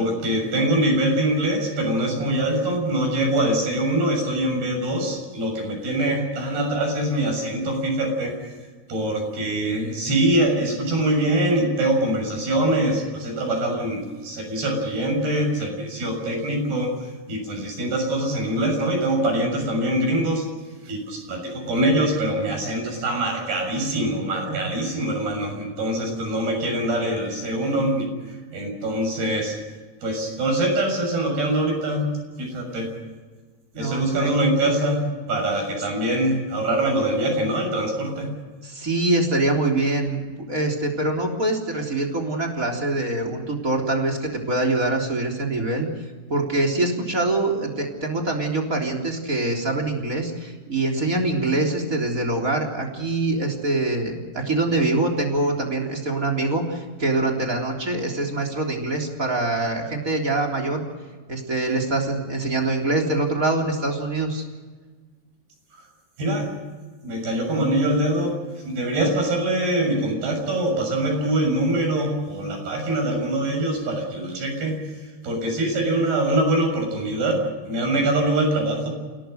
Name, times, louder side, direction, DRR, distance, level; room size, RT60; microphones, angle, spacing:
voice 1, 0.0-8.3 8.9-20.5 20.8-29.6 30.0-32.1 32.4-32.9 33.8-38.3 66.2-66.5 67.0-68.4 68.7-74.8 75.2-78.9, right 1 dB, 70° right, 2 dB, 8.6 m, -23 dB
voice 2, 33.7-34.4 38.6-40.2 40.5-45.9 46.3-60.8 61.3-64.4, right 2 dB, 20° right, 4 dB, 3.6 m, -24 dB
30.0 x 18.0 x 6.6 m, 1.4 s
omnidirectional pair, 4.7 m